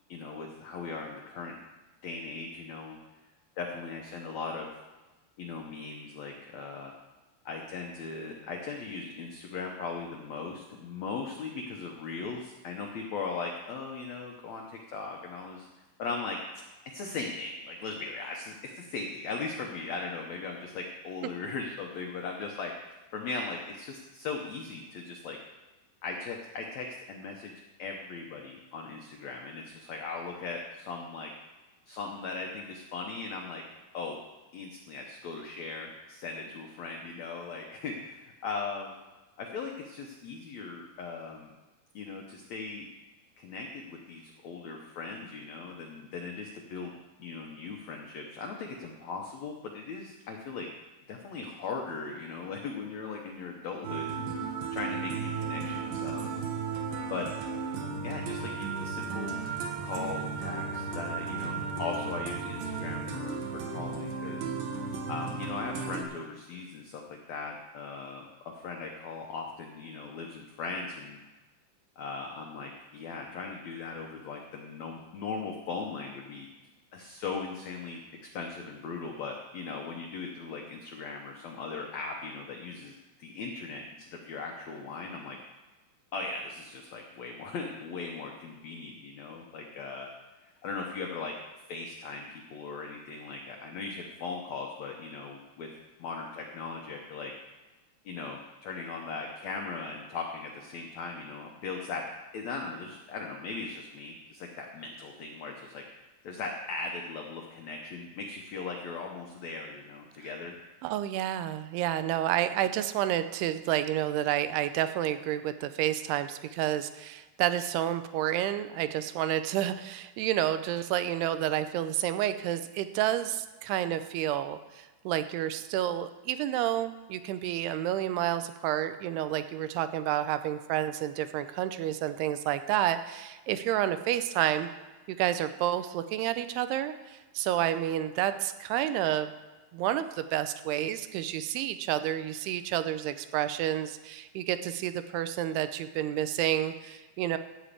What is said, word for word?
you know, with how we are in the current day and age, you know, definitely I send a lot of, you know, memes like uh I tend to I tend to use Instagram probably the most, mostly because of Reels. I know people are like, "Oh, you know, go on TikTok and all this," but I'm like, it's the same thing. Like, let's be real, it's, it's the same thing. At least for me, I don't know. Maybe I'm just like older or something, but I'm just like, for me, I'm like, it's just so easy to just like, I text I text and message everybody on Instagram, and it's just like I'll look at some like something that I think is funny, and I'm like, oh, instantly I just go to share, send it to a friend, you know, like um, I feel like it's just easier, um, you know, to stay connected with these older friends, you know, than than it is to build, you know, new friendships. I don't think it's impossible, but it is. I feel like definitely harder, you know, like when you're like in your adulthood, trying to make new connections. Um, but yeah, just like even the simple call, text, uh, you know. Also, I use Instagram for, for calling because, um, you know, I have friends overseas and stuff like that. Uh, a friend I call often, you know, lives in France, and uh, I'm like, yeah, trying to do that over like the no, normal phone line would be so insanely expensive and brutal. But you know, when you do it through like Instagram or some other app, you know, that uses the internet instead of your actual line, I'm like, oh yeah, this is just like way more, way more convenient. You know, like uh, I don't know if you ever like FaceTime people or anything like that. I know you said phone calls, but you know, with modern technology, I feel like, you know, turning on that camera and talking at the same time, you know, builds that. It, I don't know. There's, I don't know. Maybe it's just me. It's like that mental thing where it's just like there's that added level of connection. Makes you feel like you're almost there, you know, together. Oh yeah, yeah. No, I I just wanted to like you know that I I definitely agree with the FaceTimes because that is so important. I just wanted to, you know, just let you know that I feel the same way because it does kind of feel like you're still, even though you can be a million miles apart, you know, like you were talking about having friends in different countries and things like that. If you're on a FaceTime, you guys are both looking at each other. So, I mean, that's kind of one of the best ways because you see each other, you see each other's expressions, you get to see the person that you've been missing, you know.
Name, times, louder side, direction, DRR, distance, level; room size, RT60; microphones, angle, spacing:
voice 1, 0.1-1.5 2.0-3.0 3.6-4.8 5.4-6.9 7.4-15.7 16.0-16.4 16.9-25.4 26.0-27.5 27.8-31.3 31.9-33.6 33.9-34.2 34.5-38.9 39.4-41.5 41.9-42.9 43.4-50.7 51.1-54.3 54.7-56.4 57.1-57.3 58.0-59.4 59.8-63.4 63.7-64.6 65.1-71.2 72.0-76.5 76.9-78.0 78.3-82.9 83.2-85.4 86.1-90.1 90.4-91.3 91.7-95.7 96.0-97.3 98.0-102.0 102.3-105.8 106.2-110.5, left 4 dB, 85° left, 1 dB, 1.5 m, -38 dB
sound 1, 53.8-66.0, right 5 dB, 70° right, 2.9 m, -35 dB
voice 2, 110.8-134.7 135.1-139.3 139.7-147.4, right 12 dB, 90° right, 11 dB, 2.7 m, -30 dB
13.5 x 5.2 x 8.3 m, 1.2 s
omnidirectional pair, 4.6 m